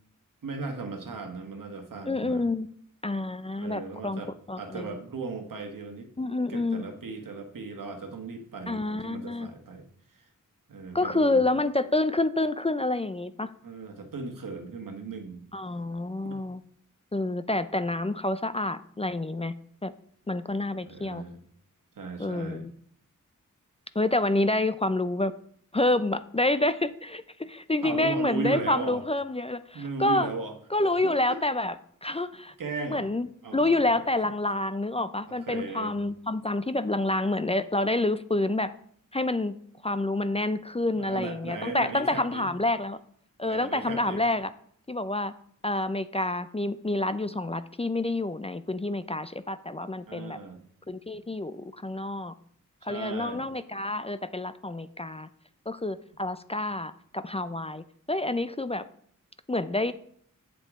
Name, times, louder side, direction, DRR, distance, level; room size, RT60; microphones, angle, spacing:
voice 1, 0.4-2.5 3.6-6.1 6.5-9.9 10.1-10.2 10.7-11.5 13.6-15.4 16.3-16.4 20.8-21.4 22.0-22.7 27.8-29.0 29.7-30.5 31.3-31.4 32.6-33.1 33.4-34.0 35.5-35.9 40.9-42.5 43.4-44.2 50.1-50.6 52.9-53.5, right 4 dB, 75° right, 5 dB, 1.3 m, -37 dB
voice 2, 2.1-2.7 3.0-4.2 4.5-5.0 6.2-6.8 8.7-9.5 10.9-13.5 15.5-16.6 17.1-19.5 19.8-19.9 20.3-21.2 22.2-22.7 24.0-25.3 25.7-30.3 30.7-31.7 32.0-32.5 32.9-33.3 33.5-38.7 39.1-39.6 39.8-43.0 43.4-44.5 44.9-45.3 45.6-50.4 50.9-52.3 52.8-55.3 55.7-58.8 59.5-59.9, left 2 dB, 20° left, 13 dB, 0.5 m, -28 dB
8.3 x 7.7 x 3.6 m, 0.62 s
cardioid pair, 50°, 33 cm